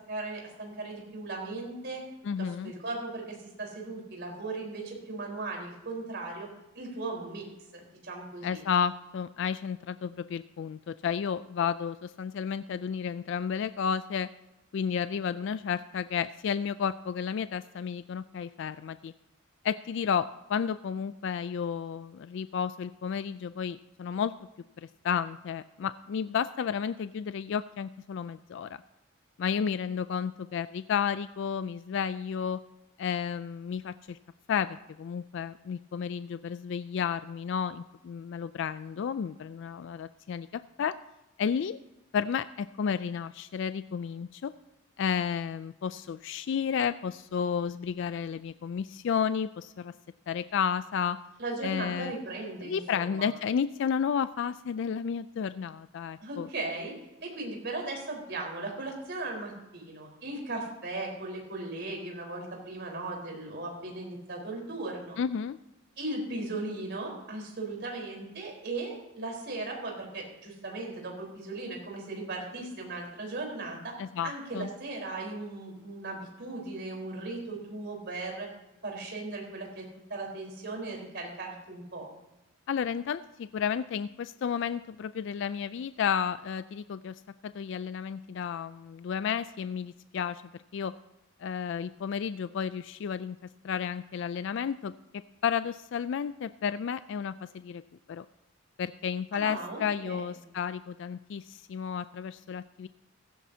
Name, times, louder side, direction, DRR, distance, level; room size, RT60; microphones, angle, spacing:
voice 1, 0.1-2.0 2.4-6.5 6.7-7.5 7.7-8.6 51.4-53.3 56.2-56.9 57.2-65.2 66.0-74.0 74.2-78.5 78.8-79.8 80.1-82.1 99.3-100.3, right 2 dB, 55° right, 0 dB, 4.1 m, -37 dB
voice 2, 2.2-2.7 8.4-14.3 14.7-19.1 19.6-24.3 24.8-28.8 29.4-32.6 33.0-34.2 34.5-41.0 41.4-41.8 42.1-44.5 45.0-49.9 50.3-51.2 51.6-52.1 52.6-56.5 65.2-65.6 74.0-74.7 82.7-87.2 87.4-90.4 90.7-90.9 91.4-93.4 93.6-94.9 95.4-97.8 98.1-98.2 98.8-102.9, left 7 dB, 60° left, 14 dB, 0.3 m, -32 dB
16.0 x 14.5 x 2.8 m, 0.97 s
head